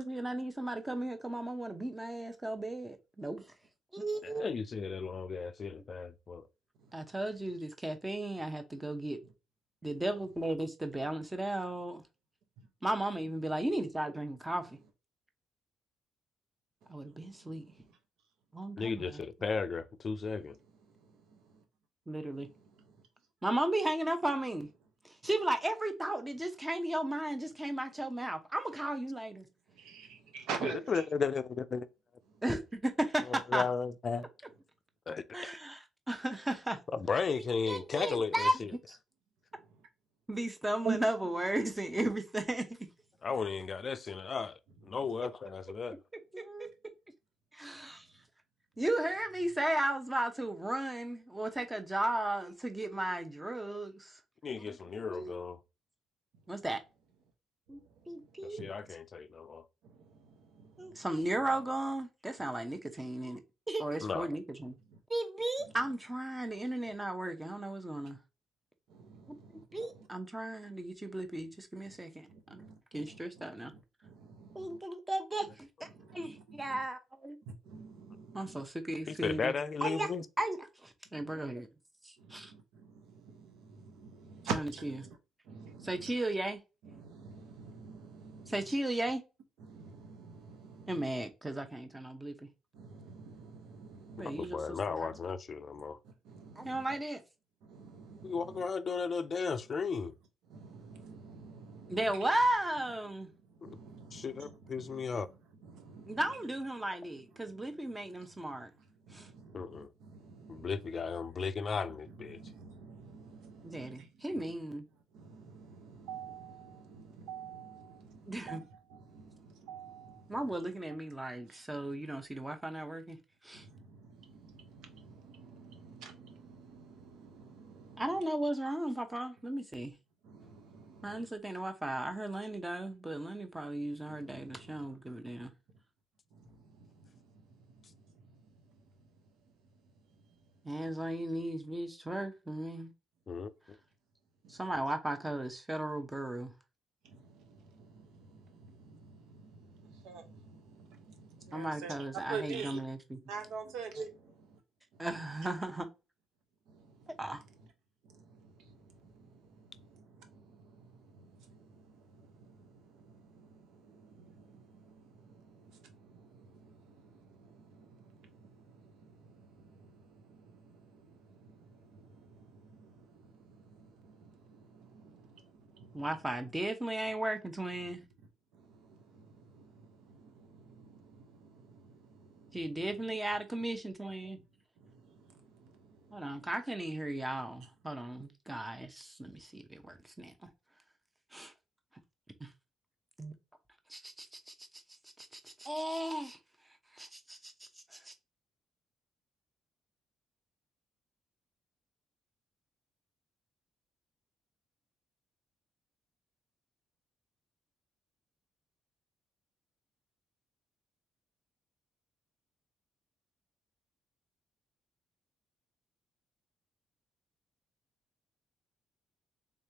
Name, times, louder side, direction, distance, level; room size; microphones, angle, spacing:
voice 1, 0.0-3.4 3.9-4.5 5.7-5.8 6.9-9.2 9.8-12.0 12.8-14.8 16.9-17.6 18.5-19.2 22.1-22.5 23.4-24.7 25.0-29.5 32.4-33.6 35.3-36.8 37.7-39.0 40.3-42.7 46.3-46.7 47.5-48.1 48.8-54.2 54.7-54.8 55.0-55.4 56.5-56.8 57.7-57.8 58.1-58.6 60.8-63.4 63.7-64.7 65.1-68.2 69.3-69.4 69.7-72.7 72.9-73.7 74.5-77.4 78.3-79.5 79.8-80.1 80.4-81.7 82.0-82.5 84.5-84.7 85.8-86.6 88.5-89.2 90.9-92.5 94.2-94.6 95.0-95.1 96.6-97.2 101.9-103.3 106.1-108.7 109.1-109.3 113.6-114.9 118.2-118.6 120.3-123.2 123.4-123.6 128.0-129.9 131.0-135.5 140.6-142.9 144.5-146.5 151.5-153.2 154.0-154.1 155.0-155.9 157.2-157.4 175.9-178.0 182.5-184.4 186.1-190.5 191.3-191.5 192.4-192.5 193.2-193.3 193.9-194.8 195.2-196.4 196.9-198.1, right 1 dB, 15° right, 0.7 m, -35 dB
voice 2, 4.2-6.5 18.8-20.6 30.6-31.9 33.3-34.3 35.1-35.4 36.9-38.7 43.2-44.5 44.8-46.0 54.4-55.6 58.4-59.6 64.0-64.3 79.1-80.2 94.3-96.0 98.2-100.1 103.6-103.7 104.1-105.3 109.5-109.9 110.5-112.4 143.3-143.5, left 5 dB, 45° left, 0.4 m, -35 dB
voice 3, 6.8-7.1 9.2-9.3 16.8-17.9 20.9-21.6 22.6-23.0 29.7-31.0 32.3-32.4 40.8-41.0 41.3-41.5 57.8-57.9 58.1-58.9 59.8-61.1 62.4-62.5 64.9-65.0 68.9-70.1 71.9-72.0 72.3-73.2 73.7-74.8 75.9-76.8 77.5-78.6 81.2-81.4 82.2-85.2 85.5-86.1 86.8-88.6 89.6-91.1 92.7-94.5 96.0-96.8 97.6-98.7 100.5-102.2 103.5-105.2 105.6-106.2 107.4-107.6 109.0-110.9 112.0-114.5 115.1-120.4 121.5-121.6 123.5-128.2 130.2-131.3 134.1-134.9 136.3-138.3 138.7-139.1 144.4-144.6 147.0-152.8 153.3-154.1 154.9-155.1 156.7-157.2 158.0-176.1 177.8-177.9 178.5-182.8 184.8-186.5 188.2-188.3, right 5 dB, 90° right, 0.8 m, -48 dB
3.6 x 3.2 x 2.8 m
cardioid pair, 90°, 0 cm